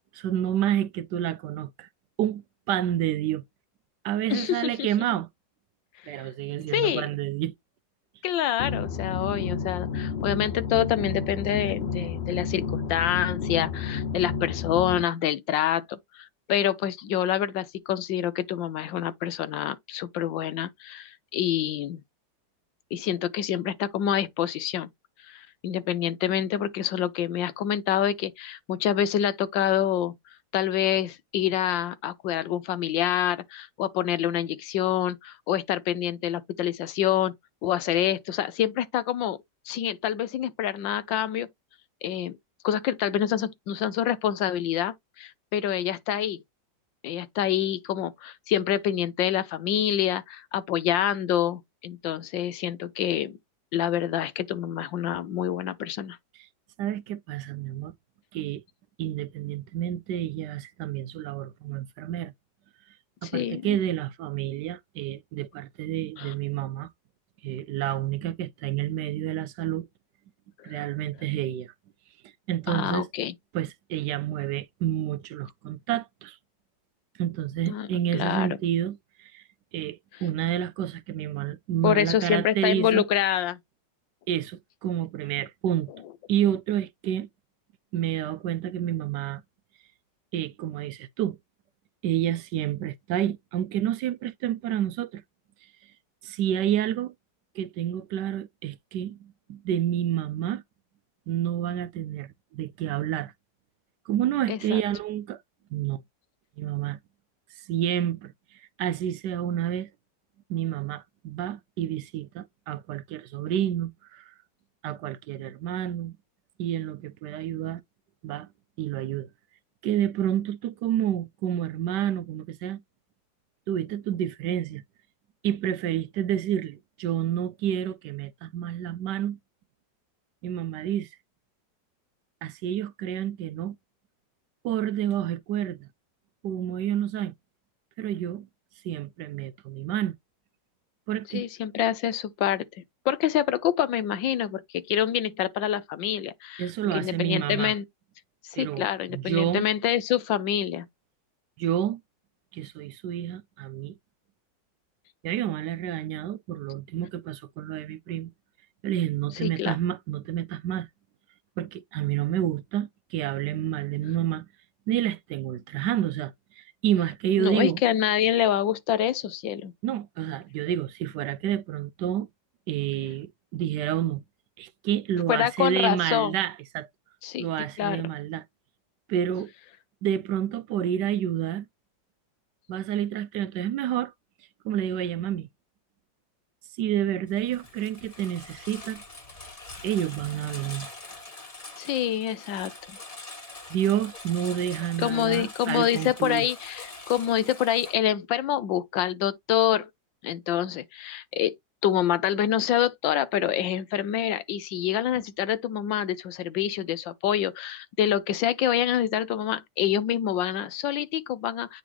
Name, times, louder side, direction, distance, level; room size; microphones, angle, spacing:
voice 1, 0.1-1.9 2.2-2.4 2.7-3.4 4.0-5.3 6.1-7.5 56.8-57.9 58.3-58.6 59.0-62.3 63.2-66.9 67.4-69.9 70.6-71.7 72.5-73.1 73.5-76.4 77.2-79.4 79.7-83.1 84.3-85.9 86.3-87.3 87.9-89.4 90.3-91.4 92.0-95.2 96.2-97.1 97.6-100.6 101.3-103.3 104.1-105.4 105.7-106.0 106.6-107.0 107.7-108.3 108.8-109.9 110.5-114.3 114.8-116.2 116.6-117.8 118.2-118.5 118.8-119.3 119.8-122.8 123.7-124.8 125.4-129.4 130.4-131.1 132.4-133.7 134.6-135.9 136.4-137.3 138.0-138.5 138.8-140.2 141.1-141.4 146.6-147.7 148.5-149.7 151.6-152.0 152.5-153.9 155.2-158.3 158.8-160.9 161.6-164.4 164.9-167.8 169.8-172.3 172.7-174.2 174.6-176.9 177.4-178.4 179.1-179.5 180.0-181.6 182.7-184.1 184.6-185.5 186.8-189.0 189.8-190.9 193.7-196.5, right 11 dB, 75° right, 1.1 m, -29 dB
voice 2, 4.3-4.9 6.7-7.1 8.2-22.0 22.9-24.9 25.3-30.1 30.5-37.3 37.6-39.4 39.7-41.5 42.0-42.3 42.6-46.4 47.0-53.4 53.7-56.2 63.2-63.8 66.2-66.3 70.7-70.8 72.7-73.3 77.7-78.5 81.8-83.6 104.5-104.8 141.3-142.6 143.0-146.7 146.9-147.8 148.5-150.9 159.4-159.8 167.4-169.7 175.3-176.4 177.2-177.5 177.8-178.0 191.8-193.0 195.0-199.9 200.2-201.5 201.8-211.8, left 11 dB, 85° left, 1.5 m, -26 dB
sound 1, 8.6-15.0, left 6 dB, 55° left, 0.7 m, -30 dB
Engine, 187.3-197.9, left 2 dB, 20° left, 1.5 m, -44 dB
9.2 x 4.0 x 2.9 m
omnidirectional pair, 2.0 m